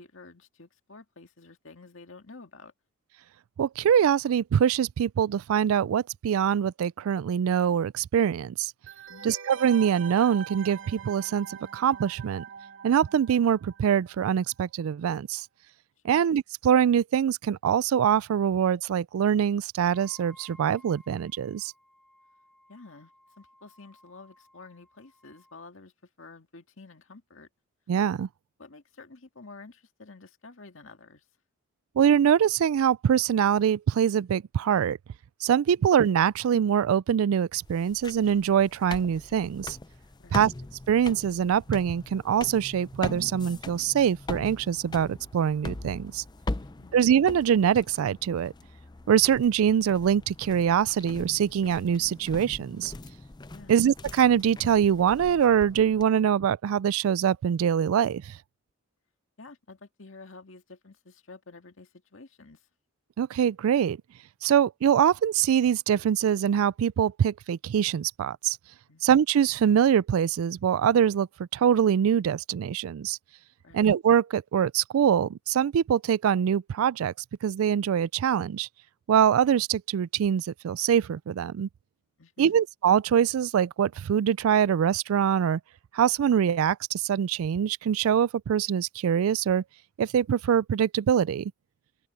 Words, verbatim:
urge to explore places or things they don't know about. Well, curiosity pushes people to find out what's beyond what they currently know or experience. Mm, Discovering the unknown can give people a sense of accomplishment and help them be more prepared for unexpected events. sure. And exploring new things can also offer rewards like learning, status, or survival advantages. Yeah. Some people seem to love exploring new places, while others prefer routine and comfort. Yeah. What makes certain people more interested in discovery than others? Well, you're noticing how personality plays a big part. Some people are naturally more open to new experiences and enjoy trying new things. Right. Past experiences and upbringing can also shape whether someone feels safe or anxious about exploring new things. There's even a genetic side to it, where certain genes are linked to curiosity or seeking out new situations. Yeah. Is this the kind of detail you wanted, or do you want to know about how this shows up in daily life? Yeah. I'd like to hear how these differences show up in everyday situations. Okay, great. So you'll often see these differences in how people pick vacation spots. Hmm. Some choose familiar places while others look for totally new destinations. And Right. at work at, or at school, some people take on new projects because they enjoy a challenge, while others stick to routines that feel safer for them. Hmm. Even small choices like what food to try at a restaurant or how someone reacts to sudden change can show if a person is curious or if they prefer predictability.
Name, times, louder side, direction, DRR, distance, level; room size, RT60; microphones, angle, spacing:
voice 1, 0.0-2.7 9.1-9.3 16.1-16.2 22.7-23.1 23.4-25.9 26.2-27.5 28.6-31.2 40.2-40.5 46.6-47.0 53.5-53.8 59.4-62.6 68.9-69.0 73.6-73.8 82.2-82.6, left 3 dB, 70° left, 2.0 m, -50 dB
voice 2, 3.6-8.7 9.2-12.4 12.8-15.5 16.0-21.7 27.9-28.3 32.0-35.0 35.4-39.8 40.3-40.5 40.9-46.2 46.9-48.5 49.1-52.9 53.7-58.4 63.2-64.0 64.4-68.6 69.0-73.2 73.7-77.1 77.4-78.7 79.1-81.7 82.4-85.6 85.9-89.6 90.0-91.5, right 8 dB, 90° right, 0.3 m, -24 dB
sound 1, 8.9-14.3 14.6-14.7, right 6 dB, 60° right, 1.8 m, -43 dB
Wind instrument woodwind instrument, 19.8-25.7, left 1 dB, 5° left, 3.7 m, -58 dB
sound 2, 37.6-56.0, left 2 dB, 20° left, 0.5 m, -41 dB
open air
head